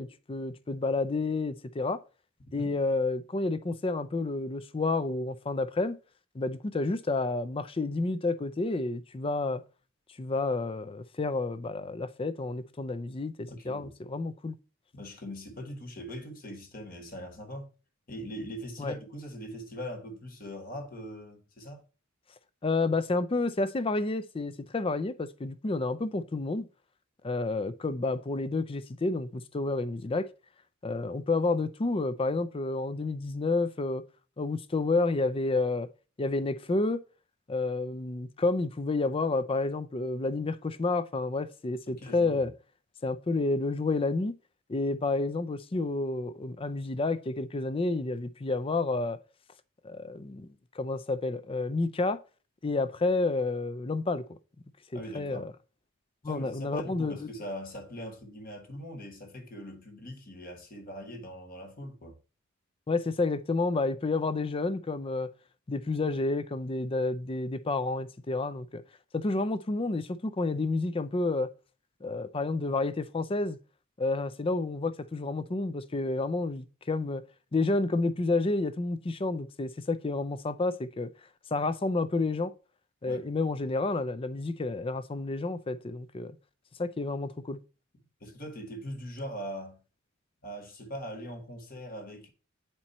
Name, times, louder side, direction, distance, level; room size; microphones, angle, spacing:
voice 1, 0.0-2.0 2.5-6.0 6.3-9.6 10.2-14.6 18.8-18.9 22.6-26.7 27.2-30.3 30.8-34.0 34.4-35.9 36.2-37.0 37.5-42.5 43.0-44.4 44.7-49.2 49.8-50.5 50.8-52.2 52.6-54.4 54.9-55.5 56.2-57.2 62.9-65.3 65.7-68.8 69.1-71.5 72.0-73.6 74.0-77.2 77.5-81.1 81.5-82.5 83.0-86.3 86.8-87.6, left 3 dB, 25° left, 0.4 m, -30 dB
voice 2, 2.4-2.7 13.5-13.9 14.9-17.7 18.1-21.8 41.9-42.5 54.9-55.5 56.2-62.2 83.0-83.2 88.2-89.8 90.4-92.3, equal, 40° left, 1.4 m, -41 dB
8.8 x 4.5 x 4.2 m
head